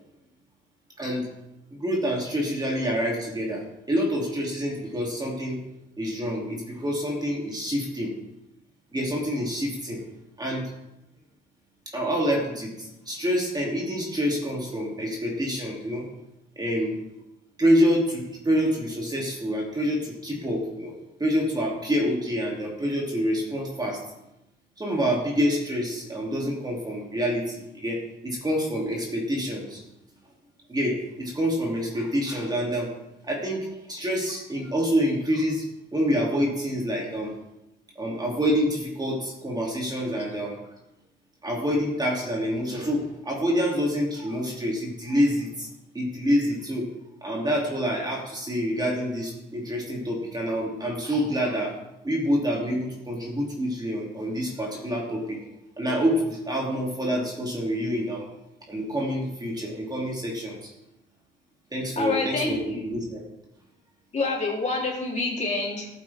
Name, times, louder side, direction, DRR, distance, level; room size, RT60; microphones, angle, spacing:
voice 1, 1.0-1.3 1.7-5.6 6.0-8.1 8.9-10.0 10.4-10.7 11.9-16.1 16.6-17.0 17.6-20.9 21.2-24.0 24.8-29.8 30.7-32.9 33.3-35.7 35.9-37.4 37.9-40.6 41.4-45.7 45.9-46.9 47.2-51.8 52.0-55.4 55.8-58.3 58.7-60.7 61.7-63.2, equal, 20° right, -2 dB, 3.2 m, -27 dB
voice 2, 62.0-62.9 64.1-65.9, left 3 dB, 35° left, -3 dB, 3.9 m, -27 dB
14.0 x 8.6 x 3.7 m, 0.90 s
cardioid pair, 90°, 20 cm